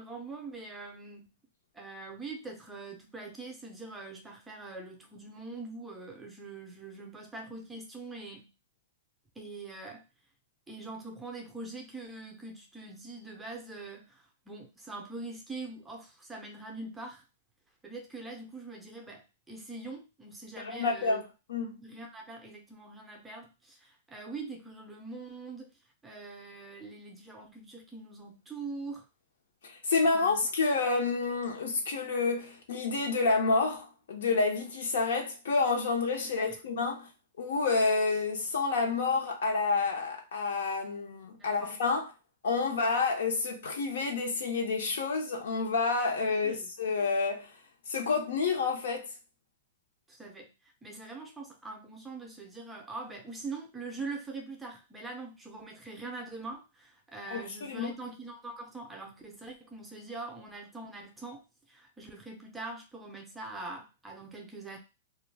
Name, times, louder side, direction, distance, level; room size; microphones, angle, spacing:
voice 1, 0.0-1.3 1.7-8.5 9.4-10.0 10.7-17.2 17.8-21.2 21.8-25.7 26.0-29.1 30.1-30.5 36.3-36.6 41.4-41.8 42.6-42.8 46.2-46.7 50.1-50.5 50.8-64.8, right 3 dB, 5° right, 0.5 m, -43 dB
voice 2, 20.6-21.2 21.5-21.8 29.6-37.1 37.4-42.1 42.4-47.5 47.9-49.1 57.3-58.0, left 4 dB, 75° left, 0.9 m, -29 dB
2.3 x 2.2 x 3.3 m
hypercardioid pair, 155°, 0 cm